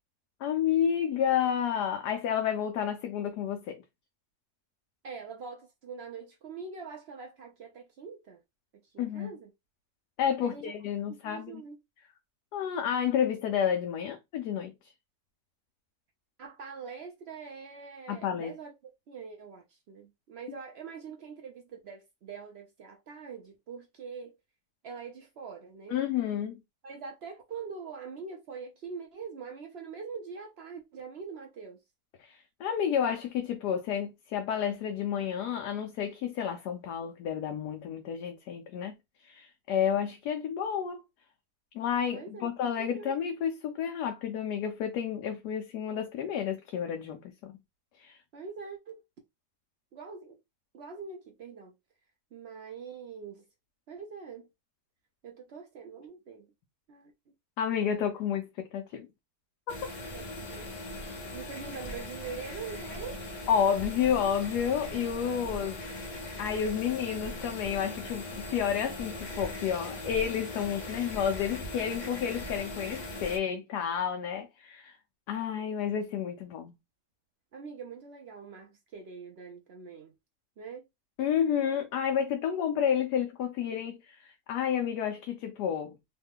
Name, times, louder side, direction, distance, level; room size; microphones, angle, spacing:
voice 1, 0.4-3.8 9.0-9.3 10.2-11.6 12.5-14.9 18.1-18.5 25.9-26.6 32.2-39.0 39.2-41.0 41.7-47.6 48.0-48.2 57.6-59.1 59.7-59.8 63.5-65.8 66.4-75.0 75.3-76.7 81.2-86.0, left 8 dB, 80° left, 1.1 m, -30 dB
voice 2, 5.0-8.4 8.7-9.5 10.4-10.7 11.1-11.8 16.4-24.3 24.8-26.0 26.8-31.8 42.1-42.5 42.8-43.1 48.3-49.0 49.9-50.4 50.7-51.7 52.3-53.5 53.9-54.5 55.2-56.5 56.9-57.1 57.9-58.0 60.1-60.7 61.3-63.2 77.5-80.1 80.6-80.9, right 5 dB, 75° right, 0.6 m, -43 dB
sound 1, 59.7-73.4, left 1 dB, 50° left, 0.5 m, -40 dB
3.2 x 2.2 x 3.4 m
omnidirectional pair, 1.7 m